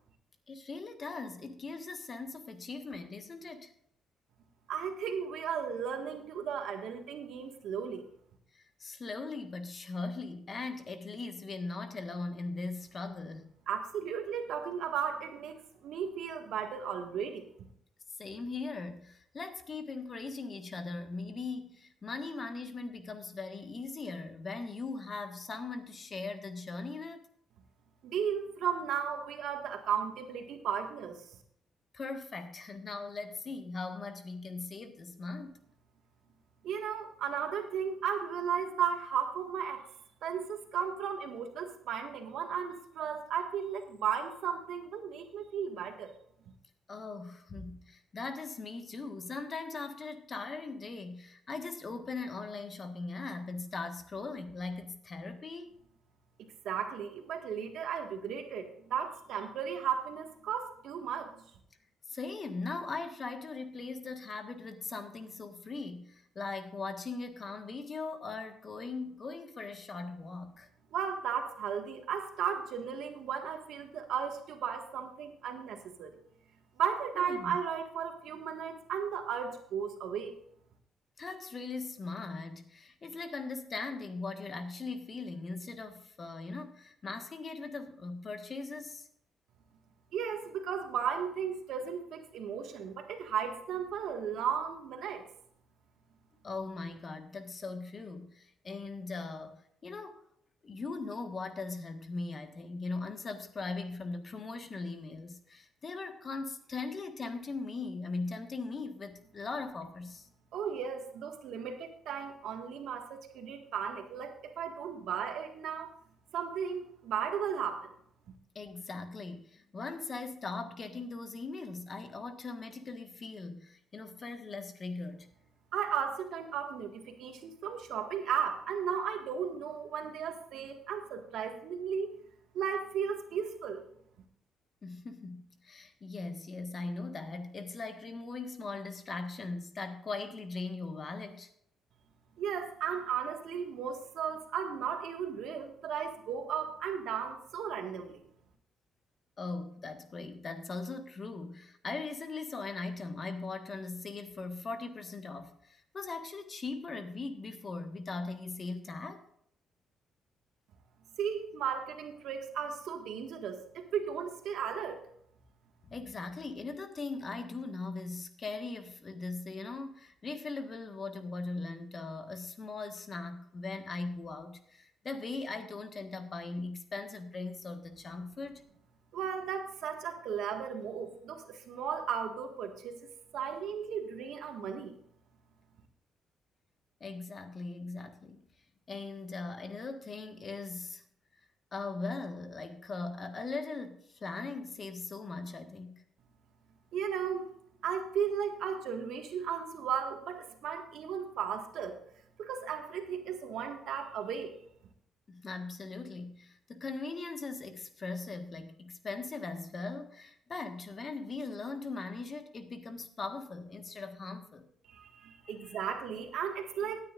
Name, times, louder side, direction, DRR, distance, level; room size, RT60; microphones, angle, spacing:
voice 1, 0.5-3.7 8.5-13.5 18.2-27.2 31.9-35.6 46.9-55.8 62.1-70.7 77.3-77.6 81.2-89.1 96.4-100.2 100.6-110.3 118.5-125.3 134.8-141.5 149.4-159.3 165.8-178.6 187.0-188.4 188.9-191.0 191.7-196.0 205.3-214.7 215.4-215.8, left 3 dB, 40° left, 7 dB, 1.5 m, -40 dB
voice 2, 4.7-8.0 13.7-17.4 28.0-31.2 36.6-39.9 40.2-46.1 56.6-61.4 70.9-76.1 76.8-80.3 90.1-95.2 110.5-115.9 116.3-117.9 125.7-132.2 132.5-133.8 142.4-148.2 161.2-165.0 179.1-183.0 183.3-185.0 196.9-197.5 197.8-202.0 202.4-204.5 214.9-217.0, right 7 dB, 80° right, 4 dB, 1.7 m, -35 dB
17.5 x 9.8 x 2.5 m, 0.67 s
cardioid pair, 90°, 0 cm